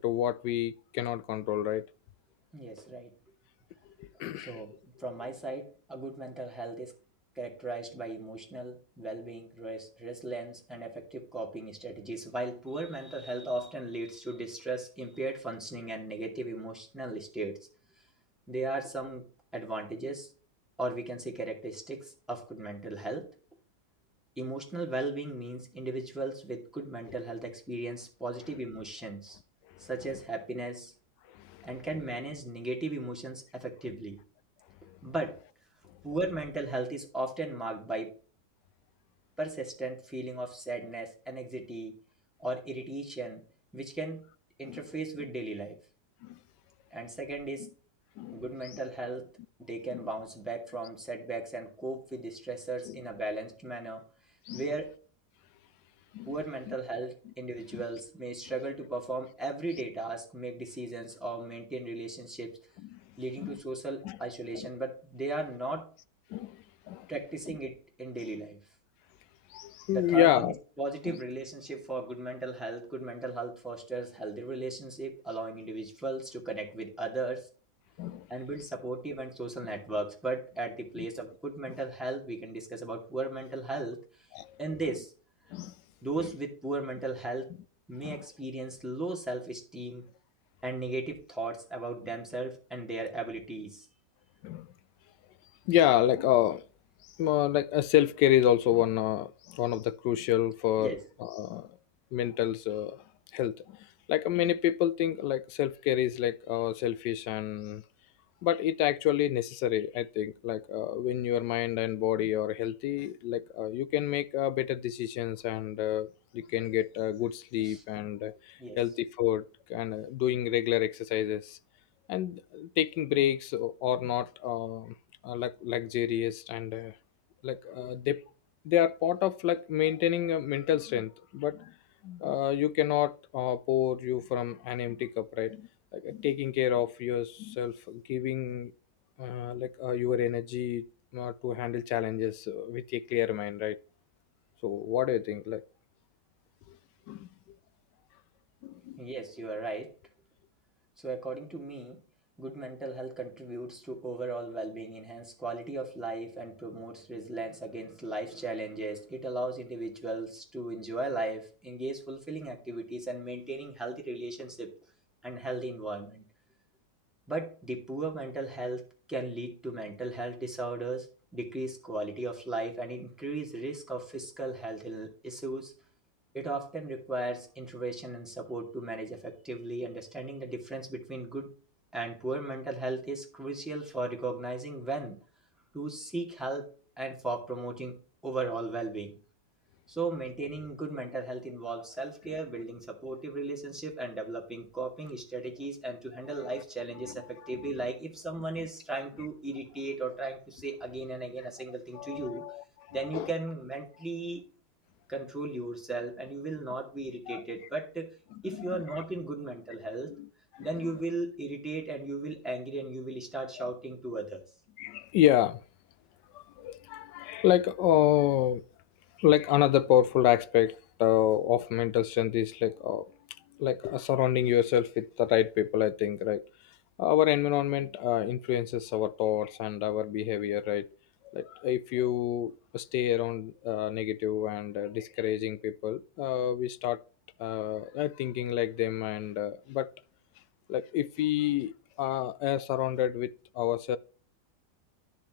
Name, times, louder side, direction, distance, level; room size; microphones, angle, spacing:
voice 1, 0.0-1.8 4.0-4.6 31.4-31.7 44.7-44.8 46.2-46.4 48.2-48.4 48.7-48.8 49.9-50.0 52.8-53.0 54.5-54.6 56.1-56.3 56.7-56.8 57.7-57.8 63.4-63.6 64.0-64.2 64.5-64.7 66.3-67.1 69.5-70.6 71.0-71.1 78.0-78.3 84.3-84.5 85.5-85.7 88.0-88.2 94.4-94.7 95.7-96.6 97.2-101.7 102.1-103.0 103.3-107.8 108.4-119.4 119.7-121.6 122.1-124.9 125.2-126.9 127.4-128.2 128.6-131.7 132.0-138.7 139.2-140.8 141.1-143.8 144.6-145.6 147.1-147.3 148.6-149.0 197.1-197.2 197.5-197.7 201.9-203.3 207.3-207.4 208.6-208.8 210.2-210.3 210.5-210.7 213.6-213.7 214.8-215.6 216.3-218.6 219.2-223.1 223.6-226.4 227.0-230.9 231.2-237.0 237.4-239.9 240.7-241.7 242.0-244.0, left 12 dB, 85° left, 1.2 m, -28 dB
voice 2, 2.5-3.1 4.2-7.0 7.4-17.6 18.5-19.2 19.5-20.3 20.8-23.3 24.4-29.4 29.8-30.9 31.6-34.2 35.0-35.4 36.0-38.1 39.4-41.9 42.4-43.4 43.7-44.2 44.6-45.8 46.9-47.7 48.3-54.0 54.5-55.0 56.3-62.6 63.2-65.9 67.1-68.6 69.9-77.5 78.3-84.3 84.6-85.1 86.0-87.5 87.9-90.1 90.6-93.9 100.8-101.0 117.6-117.8 118.6-118.8 149.0-149.9 151.0-152.0 152.4-164.7 165.2-166.2 167.3-168.8 169.1-171.1 171.3-175.7 176.3-181.5 181.9-185.2 185.7-186.7 187.0-189.2 189.9-202.4 202.9-204.4 205.1-208.1 208.4-210.1 210.6-214.4, right 2 dB, ahead, 2.3 m, -37 dB
10.5 x 6.9 x 3.1 m
omnidirectional pair, 1.8 m